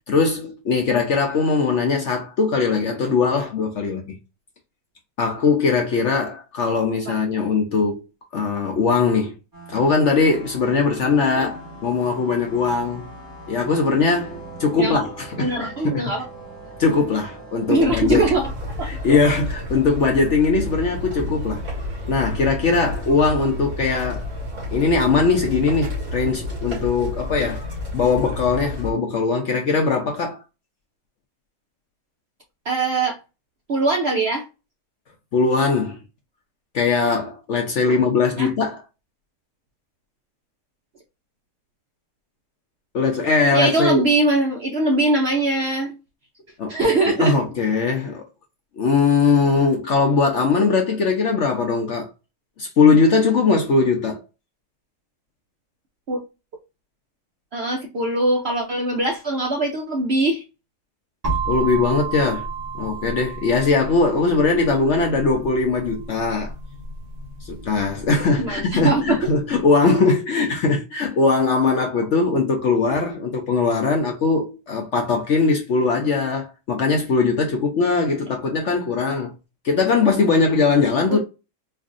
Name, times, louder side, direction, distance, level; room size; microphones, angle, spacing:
voice 1, 0.1-4.2 5.2-8.0 8.3-9.3 9.7-13.1 13.5-16.1 16.8-18.2 18.8-21.6 22.1-24.3 24.7-27.7 27.9-30.4 35.3-36.0 36.7-38.8 42.9-44.0 46.6-48.2 48.8-52.1 52.6-54.2 61.5-62.5 62.8-66.5 67.4-79.3 79.6-81.2, left 4 dB, 70° left, 0.7 m, -20 dB
sound 1, 9.5-17.8, right 1 dB, 15° right, 1.1 m, -40 dB
voice 2, 15.4-16.2 17.7-18.5 18.8-19.0 32.7-33.2 33.7-34.5 37.9-38.0 38.4-38.5 43.5-45.9 46.7-47.3 56.1-56.2 57.5-60.4 68.4-69.4 81.1-81.2, right 2 dB, 70° right, 0.6 m, -21 dB
sound 2, 17.8-28.9, left 1 dB, 50° right, 2.5 m, -30 dB
sound 3, 61.2-69.1, right 3 dB, 30° right, 0.8 m, -31 dB
4.4 x 2.5 x 2.5 m
omnidirectional pair, 1.9 m